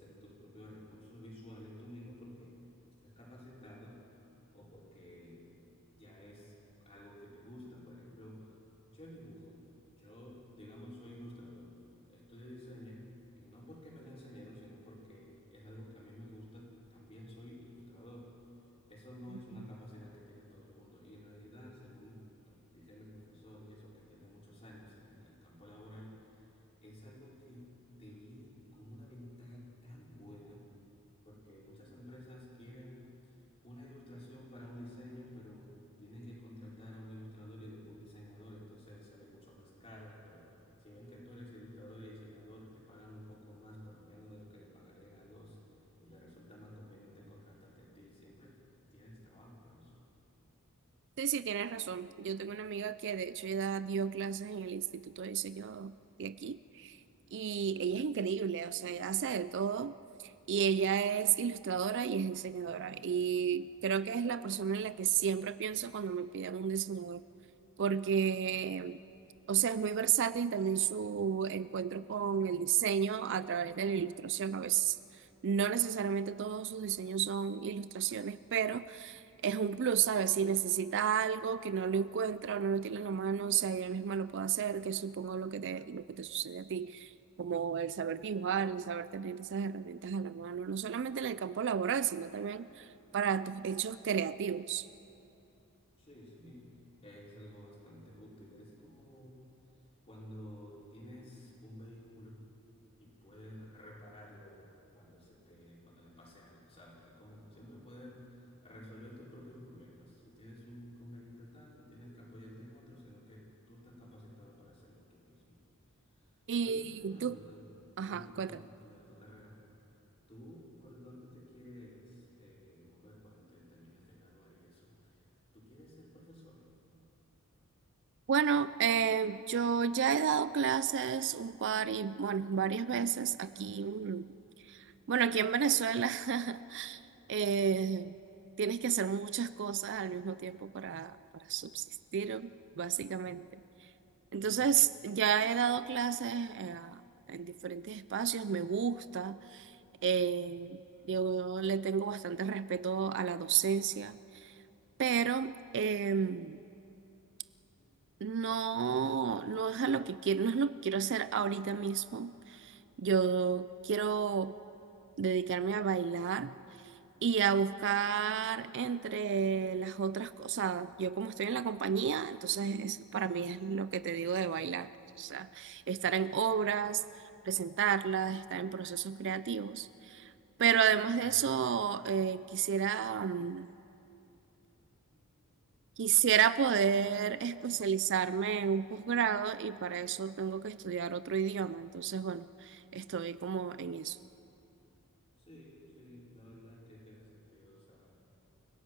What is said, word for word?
efectos propios del impulso visual en tu vida porque estás capacitado o porque ya es algo que te gusta. Por ejemplo, yo dibujo, yo digamos soy ilustrador, estudio diseño, y no porque me lo enseñaron, sino porque es algo que a mí me gusta, también soy ilustrador. Eso no es una capacidad que tiene todo el mundo, y en realidad, según dice el profesor, y eso que tiene muchos años en el campo laboral, es algo que te viene con una ventaja tan buena, porque muchas empresas quieren una ilustración para un diseño, pero tienen que contratar a un ilustrador y un diseñador, entonces se ve mucho más caro. Si ven que tú eres ilustrador y diseñador, te pagan un poco más, por menos de lo que le pagarían a los, y le resulta más conveniente contratarte a ti, siempre tienes trabajo para eso. Sí, sí, tienes razón. Yo tengo una amiga que de hecho ella dio clases en el Instituto de Diseño de aquí y ella es increíble, o sea, ella hace de todo y ella es ilustradora y es diseñadora y creo que es la persona en la que siempre pienso cuando me piden un diseñador porque, o sea, es muy versátil también su encuentro con el diseño a través de la ilustración a veces. No necesariamente todos sus diseños son ilustraciones, pero es un plus, ¿sabes? Si necesita algo que no lo encuentra o no lo tiene en la mano, o sea, ella misma lo puede hacer, que supongo lo que te, lo que te sucede a ti, como el saber dibujar, el saber tener esas herramientas a la mano, no solamente en el campo laboral, sino también para tus hechos creativos. Sí, sí, es algo bastante útil. Es como cuando tienes un vehículo y puedes repararlo cuando se te, cuando le pase algo. O sea, como siempre puedes resolver tus propios problemas. Si tienes un inconveniente tal, no tienes que apoyarte en otro, sino que tú estás capacitado para hacerlo tú mismo. Y Y tú, cuéntame, ajá, cuéntame. respecto a tu carrera, ¿tú por dónde te quieres eh, mover cuando te termines de graduar y eso? ¿Tú quieres ser profesor? Bueno, eh, yo ya he dado clases un par y, bueno, varias veces aquí, mm, bueno, aquí en Venezuela eh, tienes que hacer muchas cosas al mismo tiempo para, para subsistir, básicamente. Entonces, ya he dado clases eh, en diferentes espacios, me gusta, eh, yo le tengo bastante respeto a la docencia, pero... em, no, no es a lo que quiero, no es lo que quiero hacer ahorita mismo. Yo quiero dedicarme a bailar y a buscar entre las otras cosas. Yo como estoy en la compañía, entonces eso para mí es lo que te digo de bailar. O sea, estar en obras, presentarlas, estar en procesos creativos. Pero además de eso, eh, quisiera, mm, quisiera poder especializarme en un posgrado y para eso tengo que estudiar otro idioma. Entonces, bueno, estoy como en eso. Sí, sí, la verdad es que tiene sentido. O sea,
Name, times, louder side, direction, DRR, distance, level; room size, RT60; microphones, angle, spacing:
voice 1, 0.0-2.5 3.0-4.1 4.5-5.5 5.9-6.5 6.9-8.6 8.9-9.6 10.0-11.7 12.1-18.4 18.9-30.7 31.2-33.1 33.6-35.7 36.0-40.5 40.8-45.6 46.0-48.6 48.9-50.0 55.9-56.0 57.0-57.1 57.7-58.0 66.8-67.0 96.0-96.7 97.0-99.5 100.1-102.5 103.0-115.6 116.1-116.3 116.6-117.6 118.1-119.6 120.3-125.2 125.5-126.6 133.8-133.9 144.4-144.7 150.9-151.2 157.8-157.9 181.2-181.6 184.6-185.8 192.8-193.1 194.2-194.3 195.3-198.2, equal, 25° left, -5 dB, 5.3 m, -53 dB
voice 2, 51.2-57.0 57.3-60.0 60.5-67.2 67.8-69.0 69.5-75.0 75.4-87.1 87.4-92.9 93.1-94.9 116.5-117.4 118.0-118.5 128.3-134.3 134.7-137.0 137.3-138.1 138.6-141.8 142.1-143.5 144.3-147.0 147.3-149.7 150.0-154.5 155.0-156.6 158.2-164.5 165.2-166.5 167.2-174.9 175.2-177.0 177.4-180.3 180.6-183.7 186.0-194.2, right 7 dB, 55° right, 15 dB, 0.4 m, -32 dB
29.5 x 17.0 x 6.3 m, 2.9 s
head